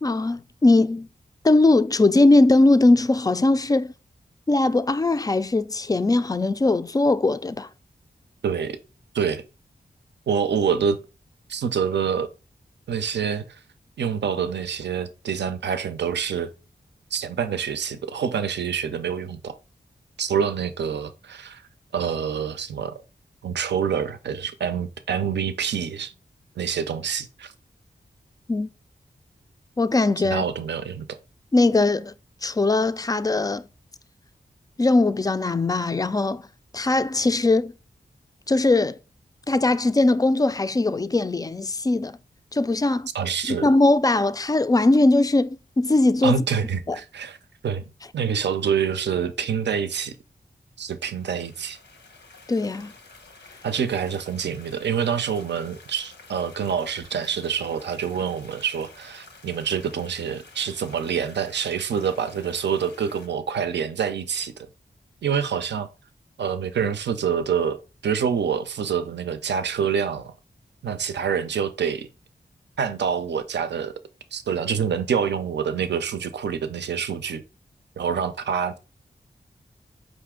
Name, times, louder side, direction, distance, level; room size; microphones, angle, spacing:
voice 1, 0.0-1.1 1.4-3.9 4.5-7.7 28.5-28.7 29.8-30.4 31.5-32.1 32.4-33.6 34.8-36.4 36.7-37.7 38.5-39.0 39.5-42.2 42.5-43.1 43.5-46.4 46.9-47.0 52.5-52.9, left 2 dB, 20° left, 0.3 m, -20 dB
voice 2, 8.4-8.8 9.1-9.4 10.3-11.0 11.5-12.3 12.9-13.6 14.0-16.5 17.1-19.5 20.2-21.6 21.9-23.0 23.4-26.1 26.6-27.5 30.3-31.1 43.1-43.7 46.2-47.4 47.6-47.8 48.1-50.2 50.8-51.8 53.6-64.7 65.2-65.9 66.4-70.3 70.8-72.1 72.8-73.9 74.3-77.4 78.0-78.8, right 7 dB, 80° right, 0.5 m, -26 dB
sound 1, 51.0-63.3, left 3 dB, 85° left, 0.9 m, -50 dB
4.9 x 2.6 x 3.6 m
cardioid pair, 40°, 18 cm